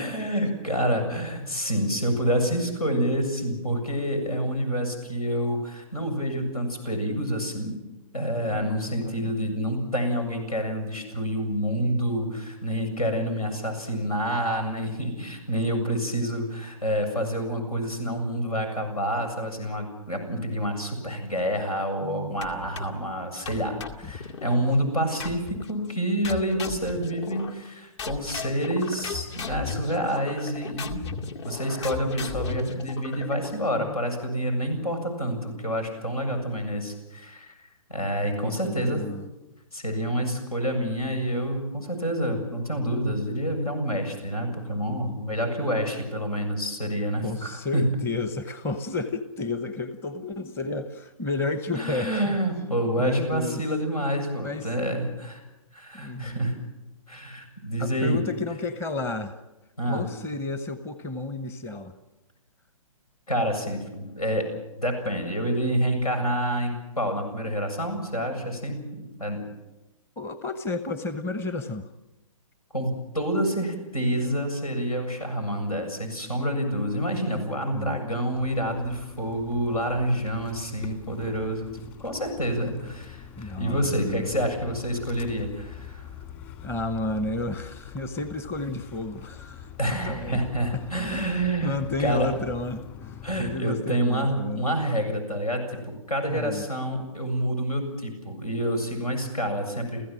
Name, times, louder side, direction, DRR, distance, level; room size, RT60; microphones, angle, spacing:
voice 1, 0.0-7.8 8.1-31.0 31.4-37.5 37.9-39.0 39.7-47.9 51.8-55.4 55.7-56.6 57.1-58.2 59.8-60.1 63.3-64.4 64.8-69.4 72.7-81.7 82.0-86.0 89.8-91.7 92.0-92.3 93.2-100.0, equal, 85° left, 6 dB, 7.6 m, -28 dB
voice 2, 8.5-9.3 22.0-22.4 24.0-24.1 33.8-33.9 38.4-39.2 44.9-45.2 47.2-52.4 53.0-53.6 54.4-54.7 55.9-56.5 57.8-59.4 59.8-61.9 70.2-71.9 77.7-78.0 83.4-84.3 86.6-90.4 90.7-90.8 91.1-94.7 96.3-96.7, left 2 dB, 15° left, 11 dB, 1.0 m, -32 dB
sound 1, 22.4-23.0 23.4-24.6 25.2-25.7 26.2-27.7 28.0-33.7, left 5 dB, 50° left, 2.1 m, -36 dB
sound 2, 78.3-93.6, left 9 dB, 30° left, 2.8 m, -44 dB
28.5 x 15.5 x 7.7 m, 1.0 s
hypercardioid pair, 135°, 18 cm